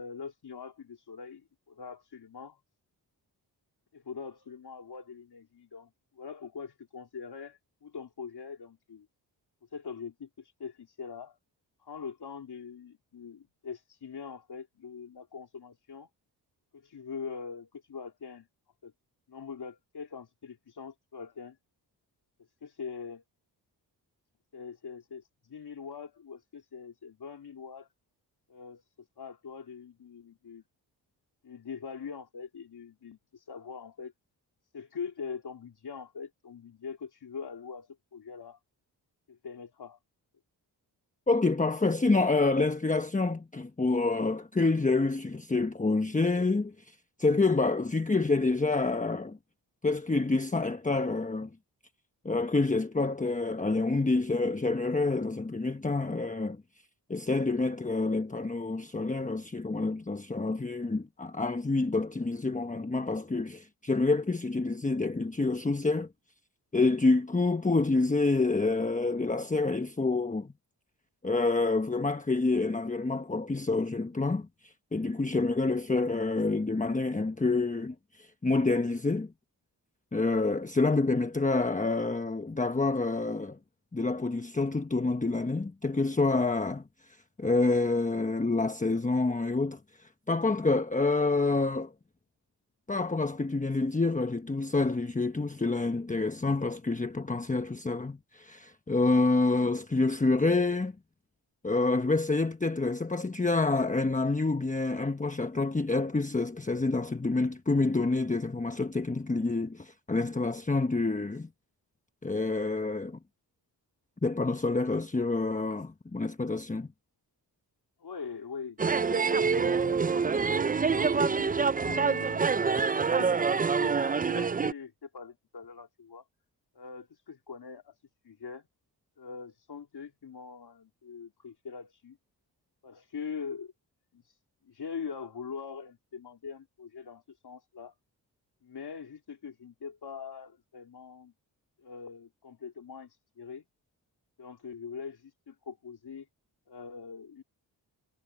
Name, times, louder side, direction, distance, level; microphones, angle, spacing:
voice 1, 0.0-2.6 3.9-9.1 9.7-11.4 11.8-16.1 16.7-18.5 18.8-18.9 19.3-21.6 22.6-23.2 24.5-27.9 28.5-30.6 31.4-34.1 34.7-38.6 39.3-40.0 118.0-120.3 120.9-121.6 121.8-122.5 123.1-123.9 124.3-126.2 126.7-128.0 128.2-128.7 129.2-132.2 132.8-133.7 134.1-137.9 138.6-141.3 141.8-143.6 144.4-146.3 146.7-147.4, left 6 dB, 60° left, 3.6 m, -43 dB
voice 2, 41.3-49.4 49.8-51.5 52.2-56.6 57.1-66.1 66.7-70.5 71.2-79.3 80.1-83.6 83.9-91.9 92.9-100.9 101.6-111.5 112.2-113.2 114.2-116.9, left 3 dB, 20° left, 1.1 m, -28 dB
sound 1, 118.8-124.7, right 5 dB, 20° right, 0.4 m, -26 dB
cardioid pair, 70°, 43 cm